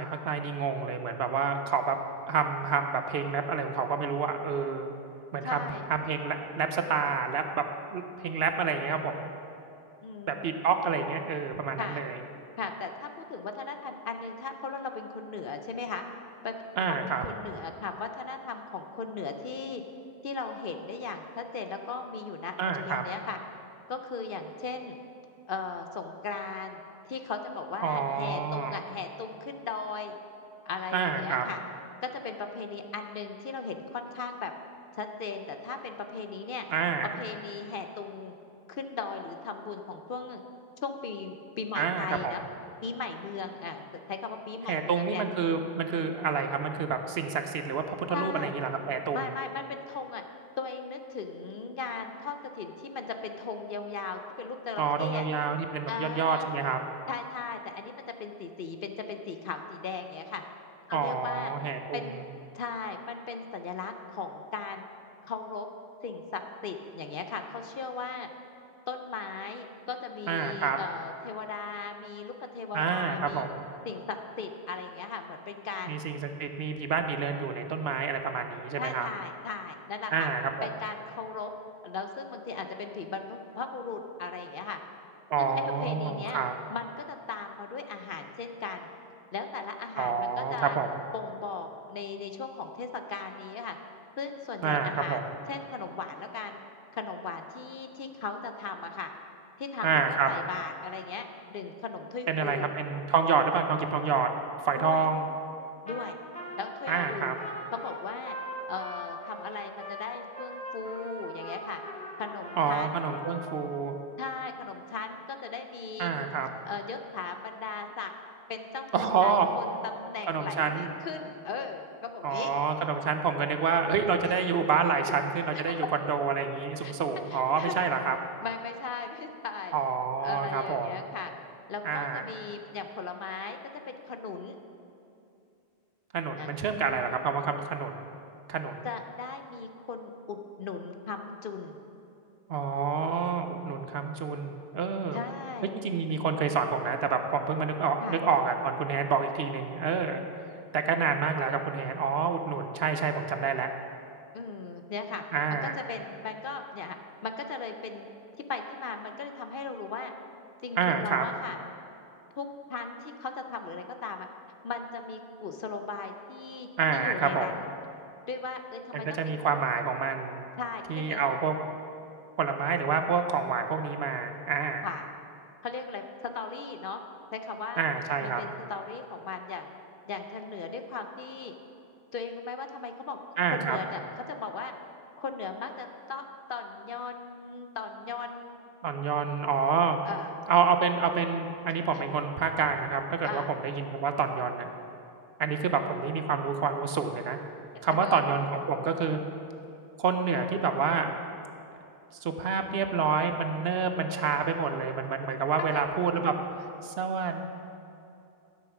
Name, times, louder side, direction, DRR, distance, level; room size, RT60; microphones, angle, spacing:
voice 1, 0.0-2.0 2.3-4.9 5.3-7.6 7.9-9.3 10.3-12.2 16.8-17.3 22.6-23.0 27.8-28.8 30.9-31.5 36.7-37.1 41.7-42.3 44.7-49.2 54.8-56.8 60.9-62.2 70.3-70.8 72.7-73.6 75.9-79.1 80.1-80.7 85.3-86.5 90.0-90.9 94.6-95.2 99.8-100.3 102.3-104.3 104.6-105.3 106.9-107.4 112.6-113.9 116.0-116.5 118.9-119.5 120.3-120.9 122.2-128.2 129.7-131.0 131.8-132.2 136.1-138.1 138.5-138.9 142.5-145.2 145.7-150.2 150.7-153.7 155.3-155.8 160.8-161.3 166.8-167.5 168.9-170.4 170.9-171.5 172.4-174.9 177.8-178.4 183.4-183.8 188.8-190.0 190.5-194.7 195.4-197.4 197.8-199.2 200.0-201.1 202.2-206.3 206.8-207.4, right 6 dB, 75° right, 7 dB, 0.9 m, -28 dB
voice 2, 5.4-5.9 10.0-10.3 11.8-12.0 12.6-16.0 16.4-16.6 16.9-19.8 20.2-23.4 23.9-25.0 25.5-30.1 30.7-31.6 32.0-34.5 34.9-36.7 37.0-38.3 38.7-40.4 40.8-42.4 42.8-45.3 48.1-48.5 49.1-50.2 50.6-55.2 55.9-56.5 57.1-57.9 58.2-60.4 60.9-61.5 61.9-62.1 62.5-64.8 65.2-65.7 66.0-68.3 68.9-73.4 73.9-76.0 78.8-80.3 80.6-81.5 81.8-84.8 85.4-86.4 86.7-88.9 89.3-90.8 91.1-93.8 94.1-96.6 96.9-99.1 99.6-102.7 104.7-105.1 105.8-106.2 106.6-107.3 107.7-108.4 108.7-111.8 112.2-113.0 114.2-116.1 116.6-118.1 118.5-122.5 124.2-124.3 125.5-125.8 126.8-126.9 127.3-127.7 128.4-129.8 130.2-131.3 131.7-133.6 133.9-134.6 136.4-136.6 138.8-141.8 145.1-145.7 148.0-148.2 154.3-155.2 155.5-158.1 158.5-160.1 160.6-161.6 162.4-164.3 164.6-167.6 168.3-169.5 170.6-171.3 174.8-175.1 175.6-177.0 177.3-177.9 178.2-179.7 180.1-181.5 182.1-183.2 183.5-184.7 185.2-186.2 186.5-188.6 190.0-190.4 193.2-193.5 197.9-198.2 205.6-205.8, left 5 dB, 60° left, 7 dB, 0.8 m, -37 dB
Trumpet, 105.9-106.1 106.3-113.7, equal, 5° left, 1.2 m, -40 dB
12.5 x 6.2 x 5.9 m, 2.7 s
omnidirectional pair, 1.1 m